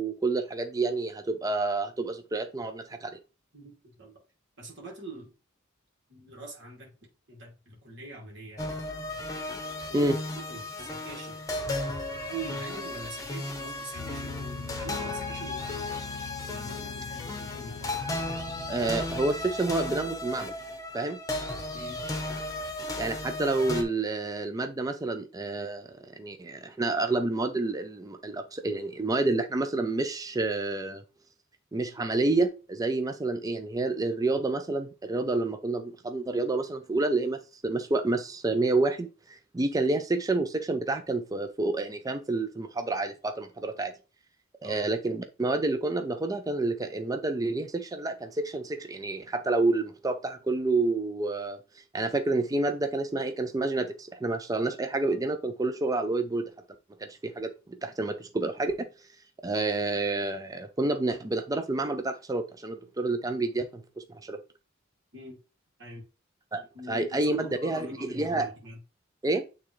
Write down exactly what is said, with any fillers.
وكل الحاجات دي يعني هتبقى هتبقى ذكريات نقعد نضحك عليها. إن شاء الله. بس طبيعة الدراسة عندك أنت كلية عملية يعني إمم. سكاشن أونلاين والّا سكاشن قصدي سكاشن والّا سكاشن آآ هو الsection هو بناخده في المعمل فاهم؟ إمم. يعني حتى لو ال المادة مثلًا آآ يعني إحنا أغلب المواد ال الم الأقس يعني المواد اللي إحنا مثلًا مش مش عملية زي مثلًا إيه، يعني هي الرياضة مثلًا، الرياضة لمّا كنا ب خدنا رياضة مثلًا في أولى اللي هي ماس ماس و ماس مية وواحد دي كان ليها section والsection بتاعها كان في في يعني فاهم في ال في المحاضرة عادي، في قاعة المحاضرات عادي. آآ آه. لكن المواد اللي كنا بناخدها كان اللي ك المادة اللي ليها section لأ كان section section يعني حتى لو المحتوى بتاعها كله يعني أنا فاكر إن في مادة كان اسمها إيه، كان اسمها genetics إحنا ما اشتغلناش أي حاجة بإيدينا وكان كل الشغل على الwhite board حتى ما كانش في حاجات تحت الميكروسكوب أو حاجة. آآ كنا بن بنحضرها في المعمل بتاع الحشرات عشان الدكتور اللي كان بيديها كان في قسم حشرات. إمم. أيوه. ف فأي أي مادة ليها ليها إيه؟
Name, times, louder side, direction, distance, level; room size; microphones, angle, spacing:
voice 1, 0.0-3.2 9.9-10.1 18.7-20.5 20.9-21.2 23.0-31.0 31.7-43.9 44.6-51.6 51.9-56.5 57.0-58.9 59.4-63.8 64.1-64.4 66.5-67.9 68.1-68.5 69.2-69.4, right 2 dB, 20° right, 0.4 m, -29 dB
voice 2, 3.5-4.2 4.6-5.3 6.1-6.9 7.3-8.8 9.8-10.1 10.3-11.4 12.3-16.1 16.5-18.0 21.7-22.0 44.6-44.8 65.1-65.4 65.8-66.0 66.7-68.8, right 3 dB, 65° right, 2.5 m, -43 dB
sound 1, 8.6-23.8, left 2 dB, 20° left, 1.1 m, -35 dB
sound 2, 14.0-19.3, left 5 dB, 55° left, 0.5 m, -42 dB
8.6 x 3.6 x 3.1 m
head